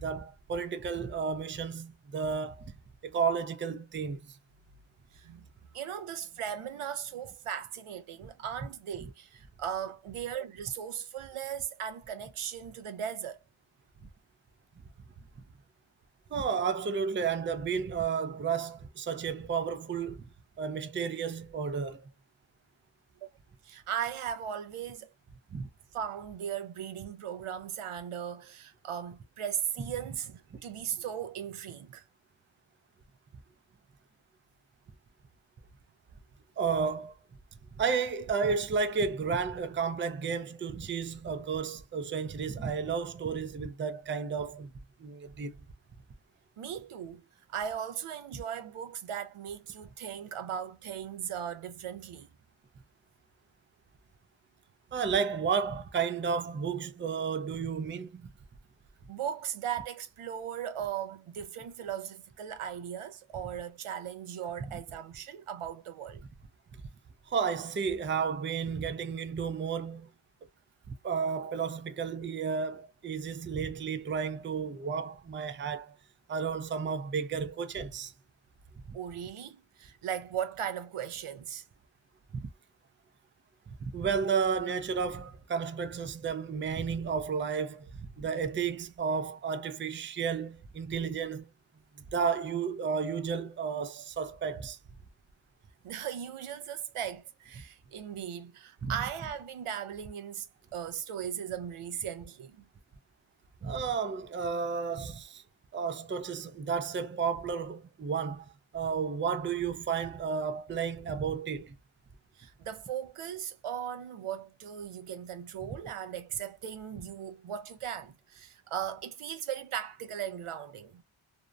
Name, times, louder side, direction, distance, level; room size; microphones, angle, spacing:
voice 1, 0.0-2.7 3.0-4.4 9.0-9.1 16.3-20.2 20.6-22.1 25.5-25.7 36.6-37.1 37.8-44.7 45.0-45.6 54.9-58.3 67.3-70.1 71.0-76.0 76.3-78.1 78.9-79.0 82.4-82.5 83.7-91.5 92.0-94.8 98.8-98.9 103.6-105.4 105.7-111.8, right 6 dB, 25° right, 0.4 m, -32 dB
voice 2, 5.1-5.5 5.7-13.4 23.6-25.1 25.9-32.0 46.6-47.2 47.5-52.3 59.1-66.2 78.9-81.6 95.8-102.6 112.4-121.0, right 9 dB, 80° right, 0.6 m, -38 dB
2.7 x 2.0 x 2.3 m
wide cardioid pair, 60°, 50 cm